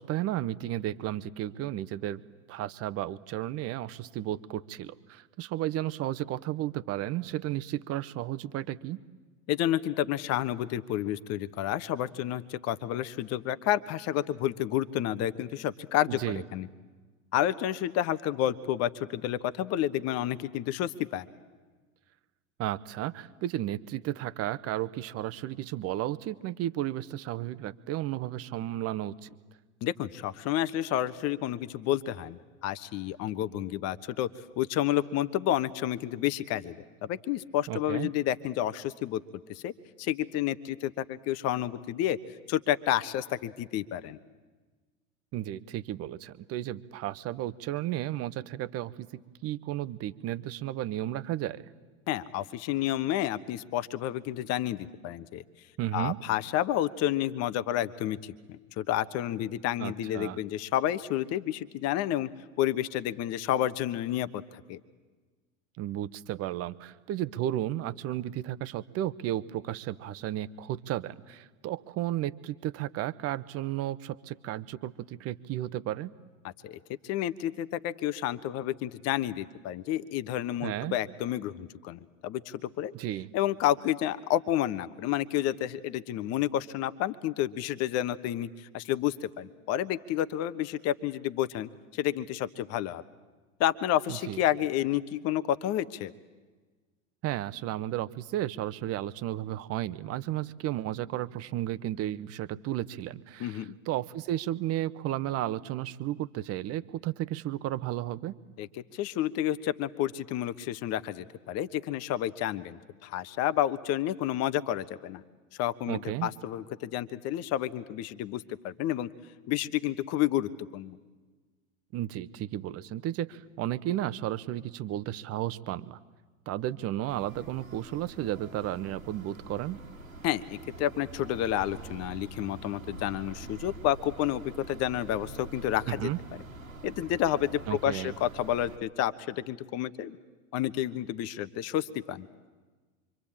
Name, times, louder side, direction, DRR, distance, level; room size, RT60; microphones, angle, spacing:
voice 1, 0.0-2.2 2.5-9.0 16.1-16.4 22.6-29.3 37.7-38.1 45.3-49.1 49.4-51.7 55.8-56.2 59.8-60.4 65.8-76.1 80.6-81.0 82.9-83.3 94.1-94.4 97.2-108.3 115.9-116.3 121.9-126.0 126.5-129.8 135.9-136.2 137.7-138.1, right 13 dB, 35° right, 14 dB, 1.1 m, -33 dB
voice 2, 9.5-16.7 17.3-21.2 29.8-34.3 34.6-39.2 39.5-39.7 40.0-42.2 42.5-44.2 52.1-55.4 55.9-58.3 58.8-62.3 62.6-64.8 76.4-82.9 83.3-93.0 93.6-96.1 103.4-103.7 108.6-115.2 115.6-119.1 119.5-121.0 130.2-136.1 136.8-140.2 140.5-142.3, left 12 dB, 40° left, 13 dB, 1.2 m, -30 dB
sound 1, 127.1-138.8, right 2 dB, 85° right, 2.2 m, -45 dB
26.5 x 25.0 x 8.7 m, 1.3 s
figure-of-eight pair, 80°, 40 cm